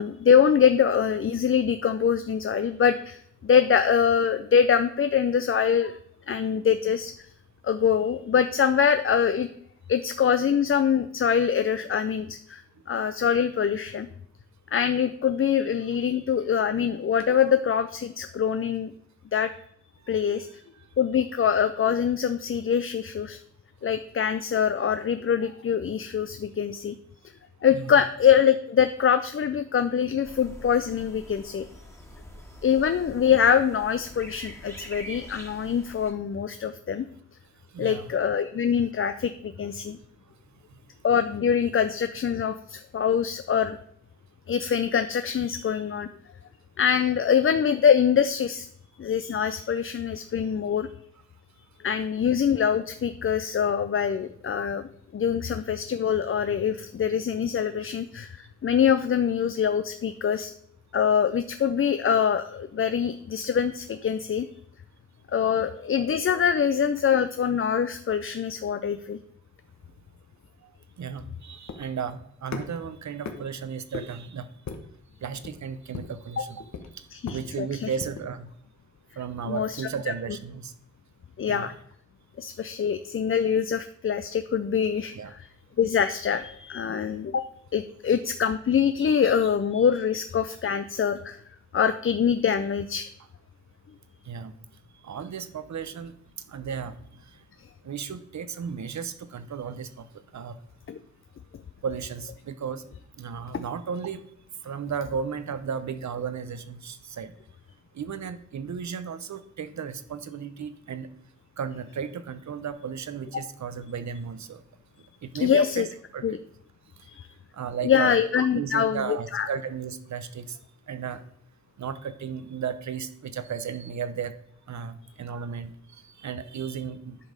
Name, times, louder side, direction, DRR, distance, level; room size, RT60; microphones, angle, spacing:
voice 1, 0.0-6.0 6.3-7.3 7.6-9.5 9.9-14.1 14.7-18.9 19.3-19.5 20.1-20.6 21.0-23.4 23.8-26.9 27.6-31.7 32.6-37.1 37.8-40.0 41.0-43.8 44.5-46.1 46.8-48.7 49.0-50.9 51.8-60.5 60.9-64.5 65.3-69.2 76.4-76.5 77.1-77.9 79.5-80.1 81.4-81.7 82.4-85.2 85.8-87.5 87.7-91.4 91.7-93.1 100.9-101.0 115.4-115.9 116.2-116.4 117.1-117.3 117.8-119.5, left 7 dB, 45° left, 10 dB, 0.5 m, -24 dB
Ibiza Sant Mateu forest birds, 30.2-36.1, equal, 10° left, 1.7 m, -45 dB
voice 2, 37.7-38.1 65.5-65.6 71.0-74.5 75.2-76.6 76.9-78.5 79.2-80.7 81.5-81.7 85.1-85.3 89.0-89.3 94.3-94.5 95.0-96.1 96.5-97.0 97.8-100.1 100.3-100.6 101.8-102.8 103.2-104.2 104.6-107.3 107.9-111.1 111.6-114.6 115.2-116.4 117.5-120.6 120.9-121.2 121.8-124.3 124.7-125.7 126.0-127.2, right 7 dB, 70° right, 12 dB, 0.8 m, -34 dB
sound 1, 69.6-78.3, left 5 dB, 70° left, 1.1 m, -41 dB
9.7 x 5.3 x 5.2 m, 0.68 s
cardioid pair, 75°, 30 cm